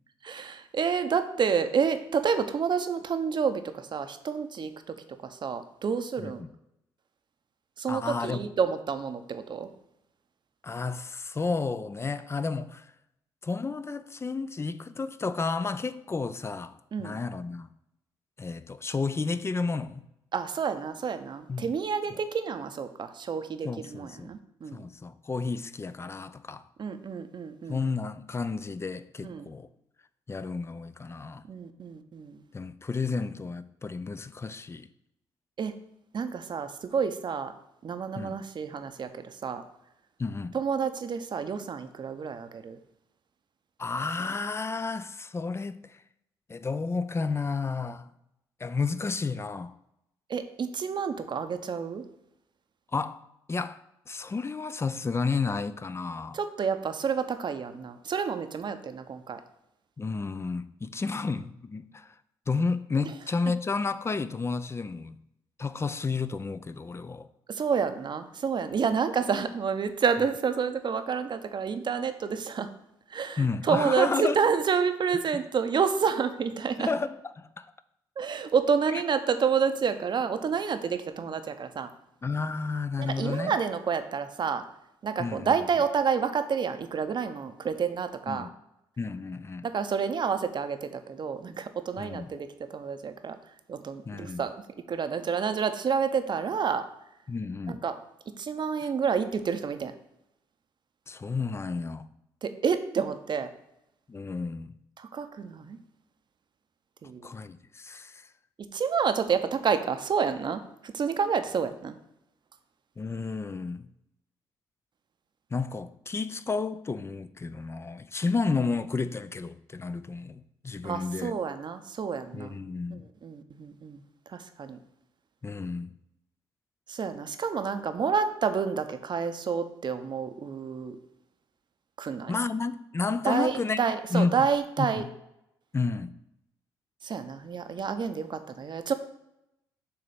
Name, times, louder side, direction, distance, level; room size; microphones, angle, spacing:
voice 1, 0.2-5.0 5.2-6.4 7.8-9.7 16.9-17.2 20.3-24.9 26.8-27.8 29.2-29.5 31.5-32.4 35.6-35.8 36.1-37.5 37.8-39.6 40.5-42.8 50.3-52.0 56.3-59.4 67.5-72.7 73.1-76.9 78.2-81.9 83.0-84.6 85.0-88.5 89.6-93.4 93.7-94.5 94.9-96.8 97.7-98.0 98.4-99.9 102.4-103.5 105.0-105.8 107.0-107.3 108.7-111.9 120.8-122.6 122.9-124.0 124.3-124.8 126.9-131.0 132.0-132.4 133.2-135.0 137.0-138.9, right 6 dB, 45° right, 0.7 m, -29 dB
voice 2, 6.2-6.5 7.9-8.5 10.6-12.9 13.4-17.7 18.4-20.0 21.5-21.7 22.1-22.2 23.6-24.3 24.7-26.7 27.7-29.7 30.3-31.4 32.5-34.9 38.2-38.4 40.2-40.6 43.8-46.0 46.5-48.1 48.6-49.7 52.9-56.4 60.0-62.2 62.5-65.2 65.6-67.3 73.4-74.3 76.8-77.7 78.9-79.0 82.2-83.5 85.2-85.5 88.3-88.5 89.0-89.6 92.0-92.3 94.0-94.4 97.3-97.8 101.1-102.1 104.1-104.7 107.2-108.3 113.0-113.9 115.5-121.3 122.3-123.0 125.4-125.9 132.3-134.4 134.8-135.1 135.7-136.1, left 4 dB, 25° left, 0.4 m, -31 dB
6.9 x 3.0 x 5.0 m
supercardioid pair, 55°, 11 cm